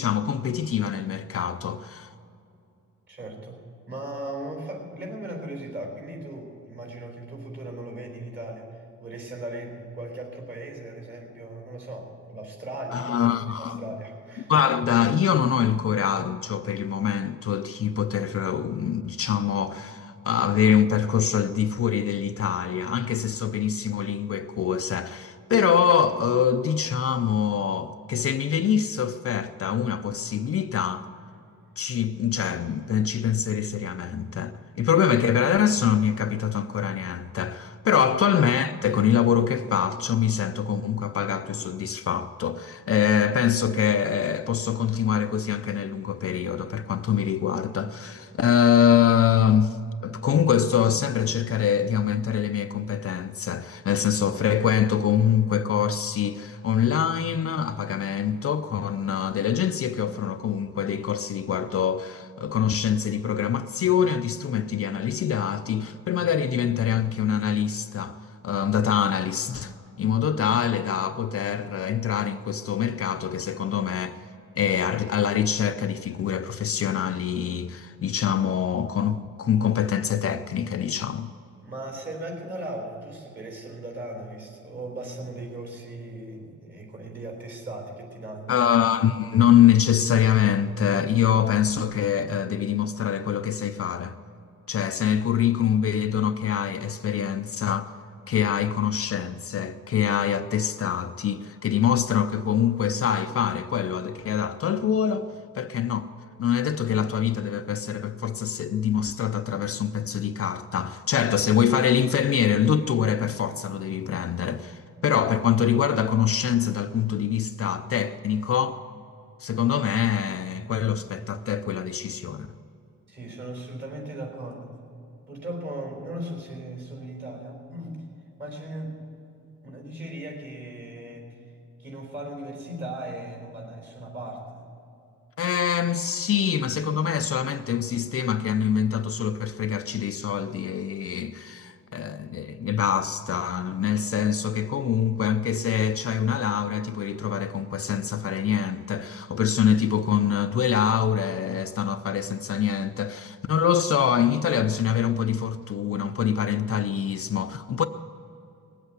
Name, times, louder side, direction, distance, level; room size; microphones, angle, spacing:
voice 1, 0.0-2.1 12.9-13.8 14.5-31.1 31.8-49.8 50.0-68.2 68.4-74.2 74.6-81.3 88.5-94.1 94.7-97.9 98.3-105.3 105.5-106.1 106.4-118.8 119.4-122.5 135.4-157.8, left 9 dB, 50° left, 0.4 m, -24 dB
voice 2, 3.1-3.6 3.9-14.5 37.9-38.1 81.6-88.6 123.1-124.7 125.3-128.1 128.4-129.0 129.6-131.3 131.8-134.7, right 1 dB, 40° right, 3.9 m, -37 dB
19.5 x 8.1 x 8.0 m
wide cardioid pair, 180°, 30 cm